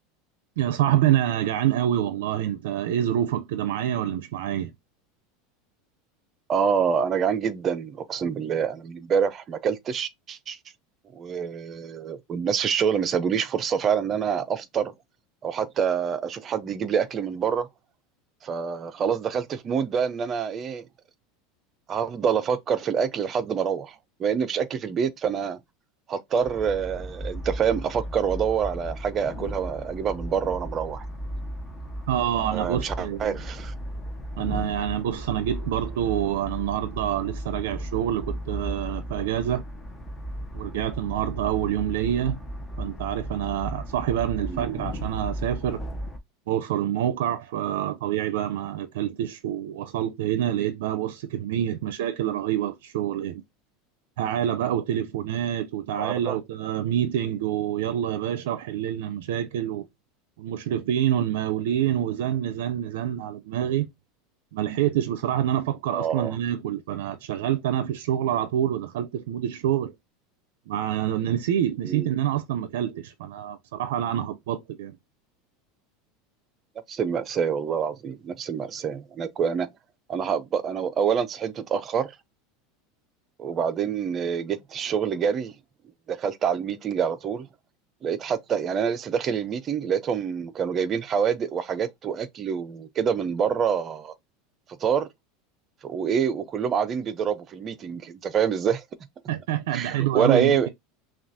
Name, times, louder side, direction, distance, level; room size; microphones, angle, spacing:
voice 1, 0.6-4.7 32.1-33.4 34.4-39.6 40.5-42.4 42.8-45.8 46.5-53.4 54.2-59.9 60.4-63.9 64.5-69.9 70.7-75.0 99.3-100.7, right 11 dB, 80° right, 0.5 m, -27 dB
voice 2, 6.5-10.6 11.1-14.9 15.4-17.7 18.4-20.8 21.9-25.6 26.1-31.0 32.5-33.7 44.5-44.8 56.0-56.4 65.9-66.3 71.9-72.1 76.9-79.7 80.1-82.1 83.4-85.5 86.1-87.5 88.0-94.1 94.8-95.1 95.8-98.8 99.7-100.7, right 7 dB, 30° right, 0.6 m, -26 dB
sound 1, 26.4-46.2, equal, 10° left, 0.8 m, -35 dB
5.9 x 2.4 x 2.7 m
supercardioid pair, 150°, 0 cm